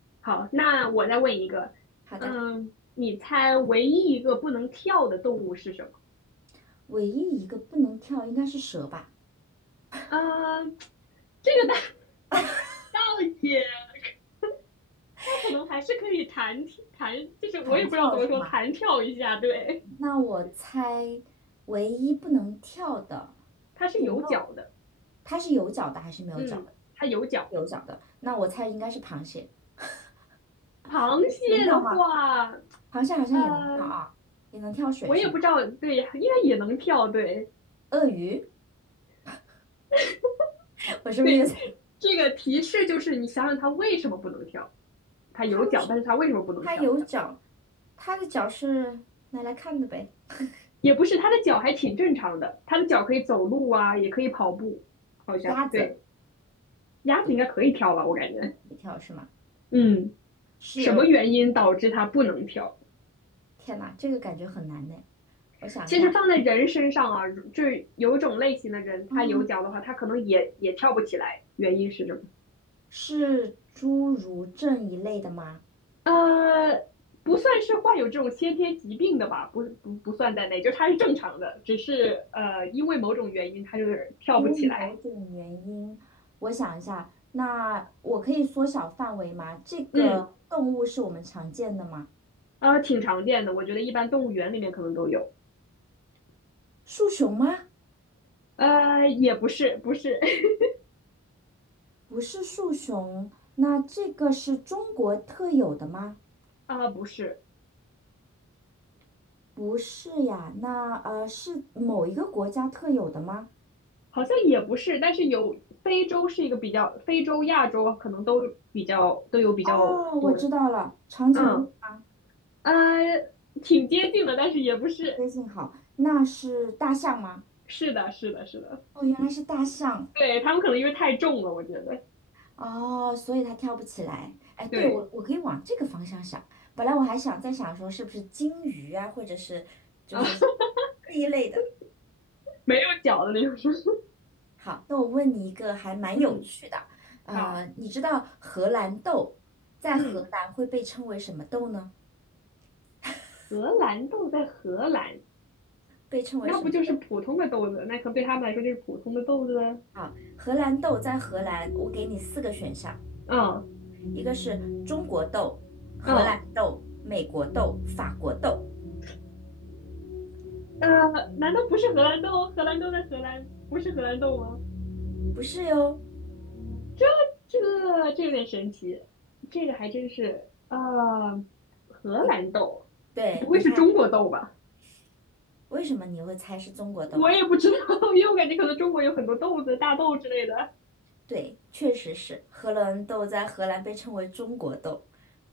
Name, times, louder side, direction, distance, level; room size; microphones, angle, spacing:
voice 1, 0.2-1.7 2.2-2.7 3.0-5.8 10.1-10.7 11.4-11.9 12.5-12.6 12.9-14.1 15.3-16.6 17.0-19.8 23.8-24.5 26.4-26.6 27.0-27.4 30.9-32.6 33.3-33.9 35.1-37.4 39.9-40.2 41.2-41.7 42.0-44.6 45.3-46.7 50.8-54.8 55.3-55.9 57.0-58.5 59.7-60.1 60.8-62.7 65.7-72.2 76.1-76.8 77.3-84.9 89.9-90.2 92.6-95.2 98.6-100.7 106.7-107.3 114.1-115.6 115.8-120.0 120.2-120.4 121.3-121.6 122.6-123.3 123.6-125.2 127.7-128.8 130.2-132.0 134.7-135.0 140.1-140.9 142.7-144.0 146.1-146.4 147.3-147.6 149.9-150.2 153.5-155.2 156.4-159.8 163.3-163.6 166.0-166.3 170.8-173.5 173.7-174.6 177.0-179.0 179.5-180.4 180.7-181.4 182.0-182.8 183.5-184.5 187.1-190.7, left 3 dB, 45° left, 0.4 m, -24 dB
voice 2, 6.9-9.0 9.9-10.2 12.3-12.8 15.2-15.6 17.6-18.5 19.8-21.2 21.7-23.3 24.0-24.3 25.3-26.6 27.5-27.9 28.2-29.4 29.8-30.1 31.5-32.0 32.9-34.1 34.5-35.3 37.9-38.4 39.3-39.4 40.8-41.5 45.5-45.9 46.6-47.3 48.0-49.0 49.3-50.6 55.5-55.8 58.8-59.2 60.6-61.0 63.6-65.0 65.6-66.1 69.1-69.4 72.9-75.6 84.4-86.0 86.4-87.1 87.3-90.2 90.5-92.1 96.9-97.6 102.1-103.3 103.6-106.1 109.6-113.5 119.6-122.0 125.2-125.7 126.0-127.4 128.9-130.1 132.6-134.3 134.6-139.8 140.1-140.4 141.1-141.6 144.6-149.3 149.8-151.9 153.0-153.4 156.1-156.7 160.0-160.1 160.4-162.9 164.1-165.5 166.0-166.8 167.0-168.6 175.4-176.0 182.2-182.3 183.2-183.8 185.7-187.2 191.3-195.0, right 2 dB, 15° right, 0.6 m, -29 dB
sound 1, 159.9-177.1, left 3 dB, 80° left, 0.8 m, -38 dB
2.7 x 2.1 x 2.3 m
head